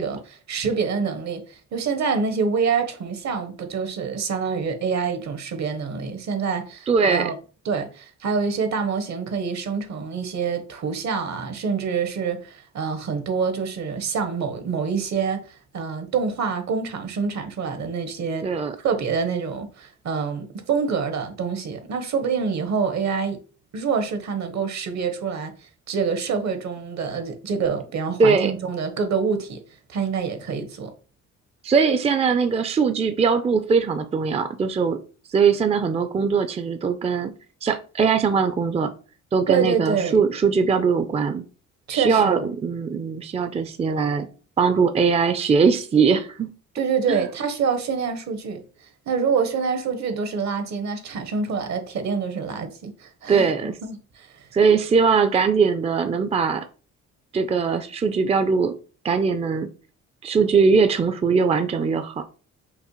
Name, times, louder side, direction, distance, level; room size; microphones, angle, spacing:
voice 1, 0.0-7.4 7.6-15.4 15.7-18.5 18.8-23.4 23.7-25.5 25.9-29.6 29.9-30.9 39.5-40.2 41.9-42.5 46.7-48.6 49.1-54.3, right 5 dB, 65° right, 0.9 m, -26 dB
voice 2, 6.9-7.3 18.4-18.8 28.2-28.5 31.6-35.0 35.3-37.3 37.6-38.9 39.3-41.4 41.9-44.3 44.6-46.5 47.1-47.3 53.3-53.7 54.5-56.7 57.3-58.8 59.0-59.7 60.2-62.2, right 5 dB, 20° right, 0.4 m, -21 dB
5.7 x 2.1 x 3.0 m
cardioid pair, 90°, 30 cm